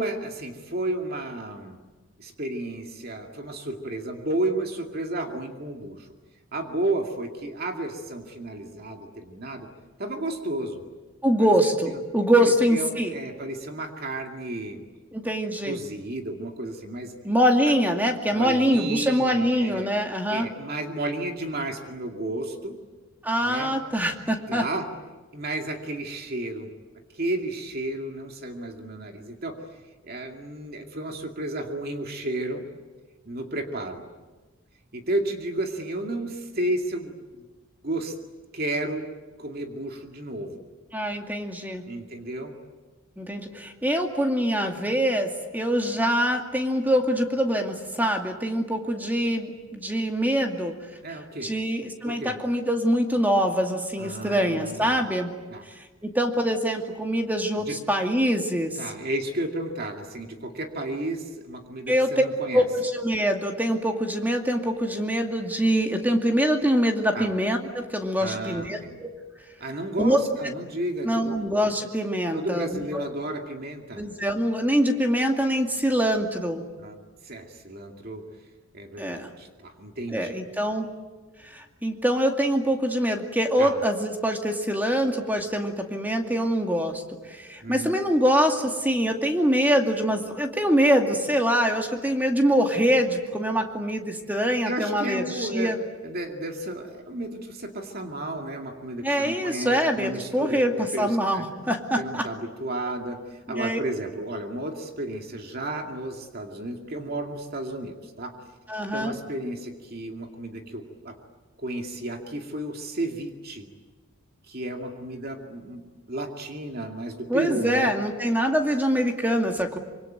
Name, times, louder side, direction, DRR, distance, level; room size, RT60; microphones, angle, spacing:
voice 1, 0.0-1.8 2.2-6.1 6.5-9.7 10.0-10.9 11.9-12.0 12.4-14.8 15.7-17.1 17.6-17.8 18.3-19.9 20.3-22.8 23.4-23.7 24.5-24.8 25.3-26.7 27.1-29.6 30.0-32.6 33.3-34.1 34.9-37.5 37.8-38.2 38.5-39.0 39.4-40.6 41.9-42.6 51.0-51.5 52.0-52.4 54.0-55.0 55.5-55.6 57.7-57.8 58.8-62.7 67.1-67.3 68.2-69.0 69.6-71.4 72.3-74.0 76.8-77.0 77.2-78.2 78.7-80.4 83.6-83.8 87.6-88.0 94.6-95.7 96.0-101.4 102.0-108.3 108.9-111.2 111.6-113.7 114.5-115.8 116.1-117.9, right 1 dB, 45° right, 3 dB, 2.4 m, -32 dB
voice 2, 11.2-13.2 15.1-15.8 17.2-20.5 23.2-24.6 40.9-41.9 43.2-50.7 51.4-55.3 55.7-58.8 61.9-62.3 62.5-69.2 70.0-70.2 71.0-73.0 74.0-76.6 79.0-79.3 80.1-80.9 81.4-95.8 99.0-102.2 103.5-103.8 108.7-109.2 117.3-119.8, equal, 10° right, 3 dB, 2.3 m, -24 dB
26.0 x 24.5 x 9.3 m, 1.3 s
head